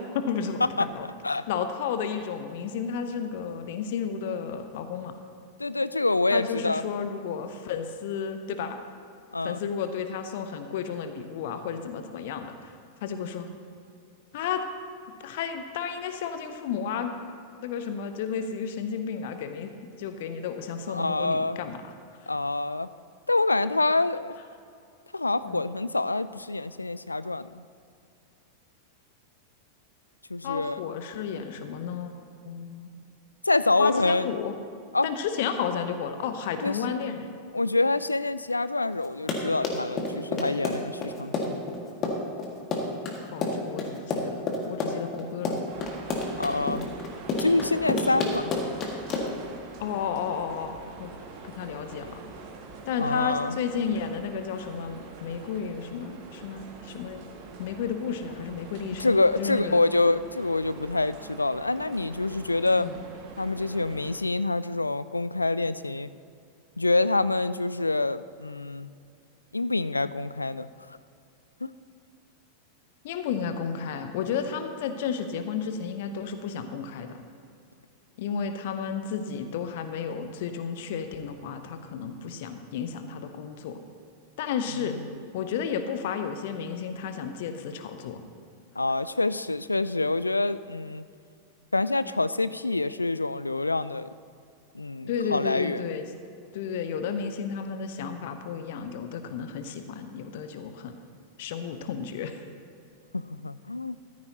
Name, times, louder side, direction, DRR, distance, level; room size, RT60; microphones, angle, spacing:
voice 1, 0.1-1.1 1.5-5.1 6.3-8.8 9.4-12.7 13.0-13.5 14.3-14.6 15.2-17.1 17.6-19.7 20.0-21.8 25.4-25.6 30.4-32.9 33.8-34.5 35.0-37.4 43.3-45.6 49.8-51.1 51.4-52.2 52.9-57.2 57.6-59.8 62.8-63.0 73.0-77.2 78.2-83.8 84.4-85.0 85.3-88.2 95.1-96.1 96.5-100.9 101.4-102.4, left 7 dB, 55° left, 8 dB, 0.8 m, -32 dB
voice 2, 5.6-6.8 9.3-9.6 20.9-21.6 22.3-22.9 23.3-24.3 25.1-27.5 30.3-30.8 33.4-34.3 34.9-35.1 36.6-36.9 37.5-41.6 46.4-46.9 47.4-48.5 53.0-53.6 59.0-62.9 63.4-66.1 66.8-68.9 69.5-71.0 71.6-71.7 84.8-85.0 88.8-91.0 91.7-94.1 94.7-95.9 103.1-104.0, left 2 dB, 80° left, 15 dB, 0.3 m, -26 dB
Run, 39.0-49.5, left 3 dB, 30° left, 1.8 m, -29 dB
sound 1, 45.7-64.2, right 4 dB, 45° right, 1.9 m, -45 dB
14.0 x 13.5 x 2.9 m, 2.5 s
figure-of-eight pair, 90°, 0 cm